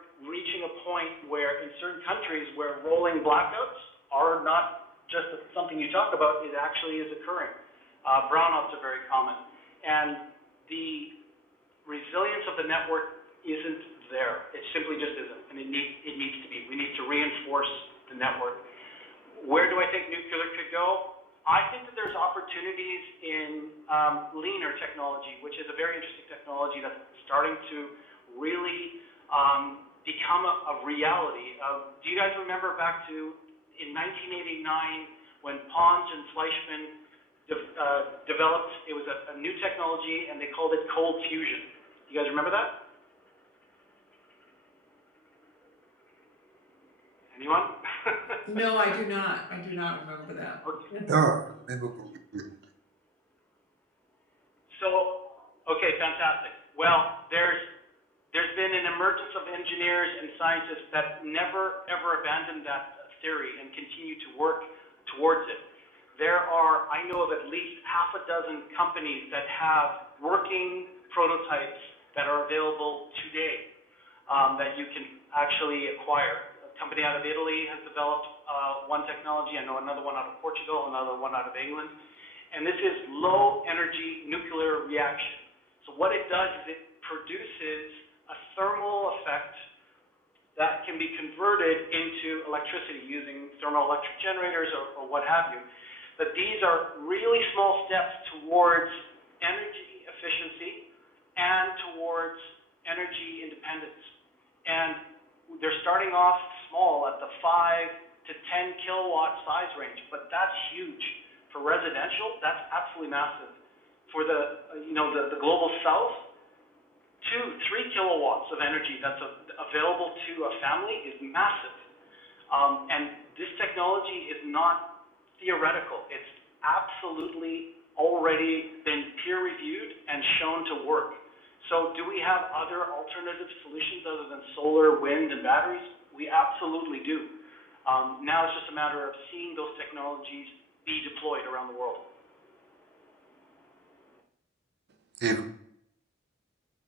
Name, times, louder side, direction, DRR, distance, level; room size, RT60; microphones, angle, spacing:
voice 1, 0.2-4.6 5.1-7.5 8.0-9.4 9.8-10.2 10.7-11.1 11.9-13.0 13.4-21.1 21.4-28.9 29.3-33.3 33.7-35.1 35.4-36.9 37.5-41.6 42.1-42.7 47.3-48.4 48.8-49.0 50.6-50.7 54.8-55.0 55.7-56.5 56.8-57.0 57.3-57.7 58.3-65.6 66.2-69.9 70.2-70.9 71.1-73.6 74.3-78.2 78.5-81.9 82.2-85.4 85.8-86.8 87.0-88.0 88.3-89.7 90.6-99.0 99.4-100.8 101.4-102.5 102.8-104.1 104.6-105.0 105.5-108.0 108.2-111.1 111.5-113.5 114.1-116.2 117.2-119.3 119.6-121.9 122.1-124.8 125.4-126.3 126.6-127.6 128.0-131.0 131.6-140.5 140.9-142.0, equal, 10° left, 3 dB, 0.4 m, -29 dB
voice 2, 48.5-50.6 50.9-51.1, left 2 dB, 85° left, -3 dB, 1.2 m, -30 dB
voice 3, 51.1-52.1 52.3-52.4 145.2-145.4, right 4 dB, 60° right, 5 dB, 0.4 m, -27 dB
4.1 x 3.5 x 2.5 m, 0.70 s
head